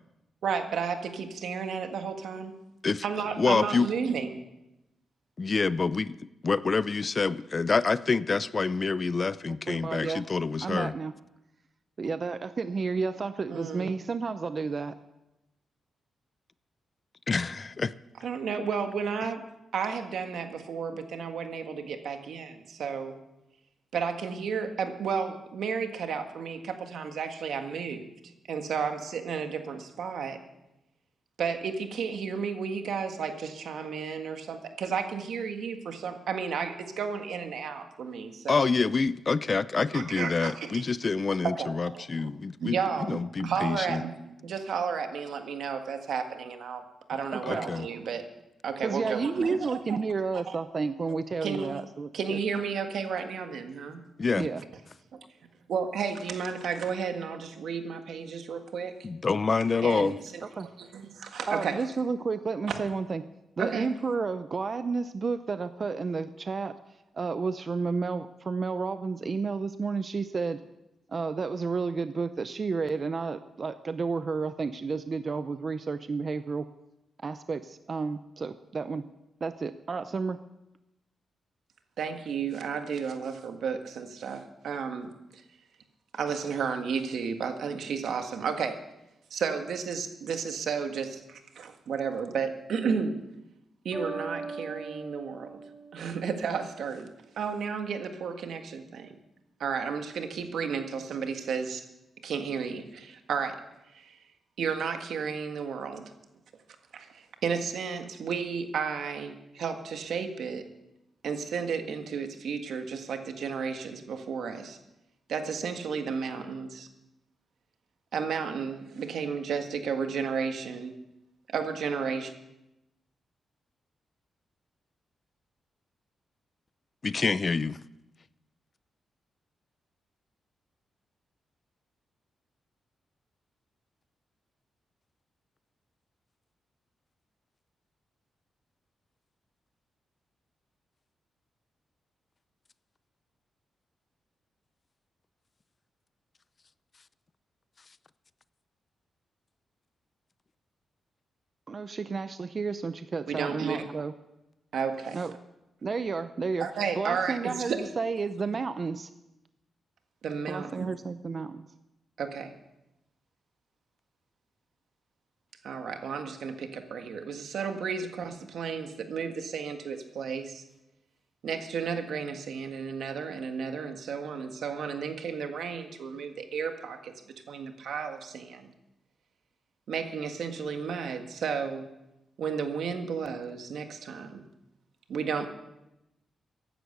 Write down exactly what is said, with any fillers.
Right, but I have to keep staring at it the whole time? If I'm not, well, I'm if not you, moving. Yeah, but we, whatever you said, that, I think that's why Mary left and came well, back. Yeah. She thought it was I'm her. Back now. But yeah, that, I couldn't hear you. I thought it was um, me. Sometimes I'll do that. I don't know. Well, when I, I have done that before, but then I wasn't able to get back in. So, but I can hear, uh, well, Mary cut out for me a couple times. Actually, I moved. And so I'm sitting in a different spot. But if you can't hear me, will you guys like just chime in or something? Because I can hear you for some, I mean, I, it's going in and out for me. So. Oh, yeah. We, okay. I, I can do that. We just didn't want to okay. interrupt you. We, we Y'all, you know, be patient. At, just holler at me and let me know if that's happening. And I'll, I don't know what okay. I'll do, but okay. We'll yeah, you usually can hear us, I think, when we tell can, you that. So can you hear me okay right now then, huh? Yeah. yeah. Well, hey, do you mind if I go ahead and I'll just read my pages real quick? Don't mind at all. Okay. Okay. Uh, just really quick, let me say one thing. The okay. Emperor of Gladness book that I put in the chat uh, was from Mel, from Mel Robbins' email this morning. She said uh, that was a really good book that she read, and I like adore her. I think she does a good job with researching behavioral aspects. Um, so that one, that's it. All right, Summer. Thank you. I do. I love her books and stuff. Um, I listen to her on YouTube. I, I think she's awesome. Okay. So this is this is so just whatever, but you are not carrying the world. That's how I started. Oh, now I'm getting the poor connection thing. All right, I'm just going to keep reading until somebody says, I can't hear you. All right. You're not carrying the world. In a sense, we, I, help to shape it and send it into its future, just like the generations before us. That's essentially the mountains. A mountain became majestic over generation, over generation. We can't hear you. I don't know if she can actually hear us when she cuts we out. We don't know. Okay. No. There you are. There you are. Okay, the last thing right. I heard you say is the mountains. The mountains. The last thing I heard say is the mountains. Okay. All right. Well, I'm just going to pick up right here. It was a subtle breeze across the plains that moved the sand to its place, next to another grain of sand, and another, and another, and so on, and so on. And then came the rain to remove the air pockets between the pile of sand, making essentially mud. So when the wind blows next time, we don't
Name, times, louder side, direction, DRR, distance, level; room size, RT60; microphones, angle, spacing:
voice 1, 0.4-2.5 3.0-4.3 13.5-13.9 18.2-19.4 19.7-23.2 23.9-30.4 31.4-38.7 39.9-40.8 41.4-42.3 42.6-46.8 47.1-48.2 48.6-50.0 50.5-50.6 51.4-51.8 52.1-54.0 55.1-55.2 55.7-58.9 59.8-61.8 62.7-62.8 63.6-63.9 82.0-85.4 86.1-88.8 89.3-93.2 93.8-95.6 95.9-97.1 97.4-99.1 99.6-101.8 102.2-103.6 103.9-104.2 104.6-106.1 106.9-110.7 111.2-114.8 115.3-116.9 118.1-120.9 121.5-122.3 153.3-153.8 154.7-155.2 156.6-157.8 160.2-160.9 162.2-162.5 165.6-170.6 171.4-177.1 177.5-178.7 179.9-181.9 182.4-184.4 185.1-185.5, right 6 dB, 80° right, 6 dB, 1.6 m, -33 dB
voice 2, 3.4-3.9 5.4-6.2 6.4-10.9 17.3-17.9 38.5-42.8 43.1-44.0 47.4-47.9 54.2-54.5 59.0-60.2 127.0-127.8, left 4 dB, 35° left, 17 dB, 0.5 m, -27 dB
voice 3, 9.4-10.2 10.6-11.1 12.0-14.9 47.3-47.7 48.8-52.4 54.4-54.6 60.4-60.7 61.5-63.2 63.6-66.8 67.1-70.6 71.1-76.7 77.2-79.0 79.4-80.4 151.7-154.1 155.1-155.3 155.8-156.7 156.9-159.1 160.5-161.7, right 4 dB, 45° right, 11 dB, 0.6 m, -31 dB
sound 1, 93.9-96.7, right 3 dB, 5° right, 6.2 m, -40 dB
15.0 x 11.0 x 6.6 m, 0.92 s
cardioid pair, 100°, 0 cm